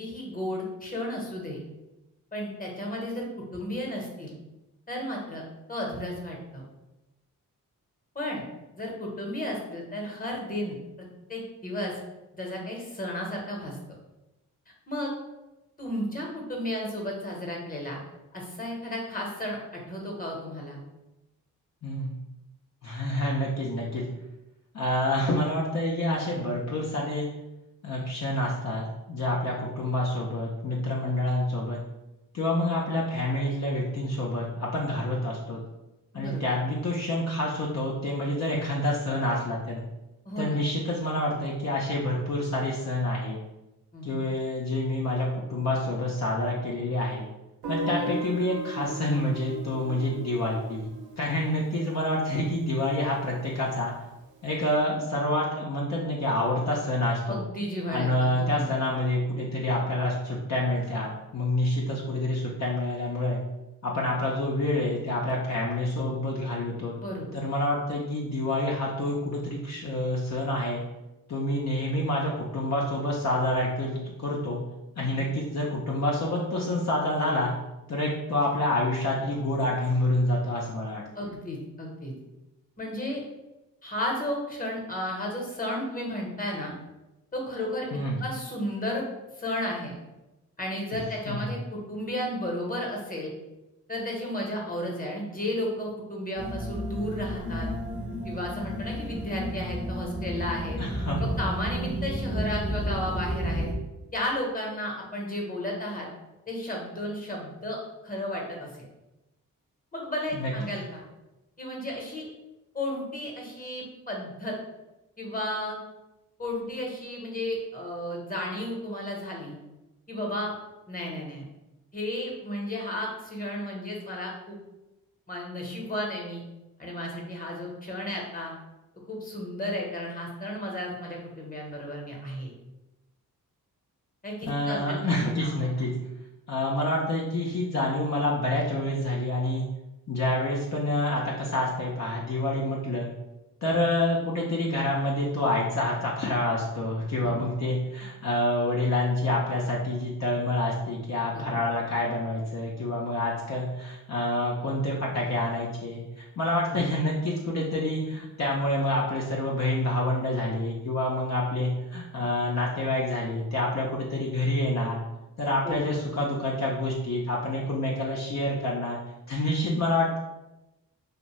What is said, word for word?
कितीही गोड क्षण असू दे, पण त्याच्यामध्ये जर कुटुंबीय नसतील, तर मात्र तो अधुराच वाटतो. पण जर कुटुंबीय असतील, तर हर दिन, प्रत्येक दिवस जसा काही सणासारखा भासतो. मग तुमच्या कुटुंबियांसोबत साजरा केलेला असा एखादा खास सण आठवतो का हो तुम्हाला? हं. नक्कीच, नक्कीच. अ, मला वाटतंय की असे भरपूर सारे अ, क्षण असतात, जे आपल्या कुटुंबासोबत, मित्रमंडळांसोबत किंवा मग आपल्या फॅमिलीतल्या व्यक्तींसोबत आपण घालवत असतो. आणि बरोबर. त्यात बी तो क्षण खास होतो, ते म्हणजे जर एखादा सण असला तर. हो तर ना. निश्चितच मला वाटतंय की असे भरपूर सारे सण आहेत, हं, की हं. जे मी माझ्या कुटुंबासोबत साजरा केलेले आहेत. पण त्यापैकी बी एक खास सण म्हणजे तो म्हणजे दिवाळी. कारण नक्कीच मला वाटतंय की दिवाळी हा प्रत्येकाचा एक अ, सर्वात म्हणतात ना, की आवडता सण असतो. अगदी अन् जिव्हाळ्याचा. हो, त्या हो. सणामध्ये कुठेतरी आपल्याला सुट्ट्या मिळतात. मग निश्चितच कुठेतरी सुट्ट्या मिळाल्यामुळे आपण आपला जो वेळ आहे, ते आपल्या फॅमिलीसोबत घालवतो. बरोबर. तर मला वाटतं की दिवाळी हा तो कुठेतरी क्ष सण आहे. तो मी नेहमी माझ्या कुटुंबासोबत साजरा केल करतो आणि नक्कीच जर कुटुंबासोबत तो सण साजरा झाला, तर एक तो आपल्या आयुष्यातली गोड आठवण बनून जातो, असं मला वाटतंय. अगदीच, अगदीच. म्हणजे हा जो क्षण अ, हा जो सण तुम्ही म्हणताय ना, तो खरोखर हं, इतका हं. सुंदर सण आहे आणि जर त्याच्यामध्ये कुटुंबियांबरोबर असेल, तर त्याची मजा औरच आहे आणि जे लोकं कुटुंबियापासून दूर राहतात किंवा असं म्हणतो ना, की विद्यार्थी आहेत, तर हॉस्टेलला आहेत किंवा हो. कामानिमित्त शहरा किंवा गावाबाहेर आहेत, त्या लोकांना आपण जे बोलत आहात, ते शब्दोशब्द खरं वाटत असेल. मग मला एक सांगाल नक्कीच. का, की म्हणजे अशी कोणती अशी पद्धत किंवा कोणती अशी म्हणजे अ, जाणीव तुम्हाला झाली, की बाबा नाही, नाही, नाही, हे म्हणजे हा क्षण म्हणजेच मला खूप मा नशीबवान आहे मी आणि माझ्यासाठी हा जो क्षण आहे आता, तो खूप सुंदर आहे. कारण हा सण माझा माझ्या कुटुंबियांबरोबर मी आहे. काही अ, किस्सा असेल तर सांगा नक्कीच, आम्हाला? नक्कीच. अ, मला वाटतंय की ही जाणीव मला बऱ्याच वेळेस झाली आणि ज्यावेळेस पण अ, आता कसं असतंय पहा, दिवाळी म्हटलं तर अ, कुठेतरी घरामध्ये तो आईचा हातचा फराळ असतो किंवा मग ते अ, वडिलांची आपल्यासाठी जी तळमळ असते, की आज बरोबर. फराळाला काय बनवायचं किंवा मग आज क अ, कोणते फटाके आणायचे. मला वाटतं हे नक्कीच कुठेतरी त्यामुळे मग आपले सर्व बहीण-भावंड झाले किंवा मग आपले अ, नातेवाईक झाले, ते आपल्या कुठेतरी घरी येणार. तर आपल्या हो. ज्या सुखा-दुःखाच्या गोष्टी आपण एकमेकाला शेअर करणार. तर निश्चित मला वाटतं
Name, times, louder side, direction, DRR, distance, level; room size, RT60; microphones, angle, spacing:
voice 1, 0.0-1.6 2.3-4.3 4.9-6.6 8.1-8.5 8.8-10.8 11.3-12.0 12.3-13.8 14.9-15.1 15.8-18.0 18.3-20.8 36.1-36.4 40.2-40.7 43.9-44.2 47.9-48.3 57.3-58.8 67.0-67.5 75.0-75.2 81.1-82.1 82.8-83.2 83.8-86.7 87.3-87.9 88.2-89.0 89.3-90.0 90.6-93.3 93.9-97.7 98.2-100.8 101.2-103.7 104.1-106.1 106.5-107.8 108.0-108.8 109.9-111.0 111.6-112.3 112.7-114.6 115.2-115.8 116.4-119.6 120.1-120.5 120.9-121.4 121.9-124.6 125.3-126.4 126.8-128.5 129.1-132.5 134.2-135.5 143.6-143.8 147.2-147.5 151.3-151.6 156.7-156.8 165.6-165.8, left 1 dB, 25° left, -1 dB, 0.9 m, -33 dB
voice 2, 21.8-22.1 22.8-24.0 24.7-27.3 27.8-31.8 32.3-35.6 36.1-39.8 40.4-43.4 44.0-47.2 47.7-50.9 51.2-53.9 54.4-57.4 57.9-63.4 63.8-67.0 67.3-70.8 71.3-74.6 75.0-77.5 77.9-81.3 87.9-88.2 91.3-91.4 100.8-101.3 110.3-110.5 134.5-135.9 136.5-139.6 140.1-143.1 143.6-165.0 165.4-169.0 169.3-170.2, left 1 dB, 50° left, -3 dB, 0.5 m, -27 dB
Guitar, 47.6-52.5, right 1 dB, 85° right, 0.6 m, -36 dB
sound 1, 96.4-103.7, equal, 5° right, 0.5 m, -32 dB
2.6 x 2.1 x 3.0 m, 0.99 s
cardioid pair, 60°, 36 cm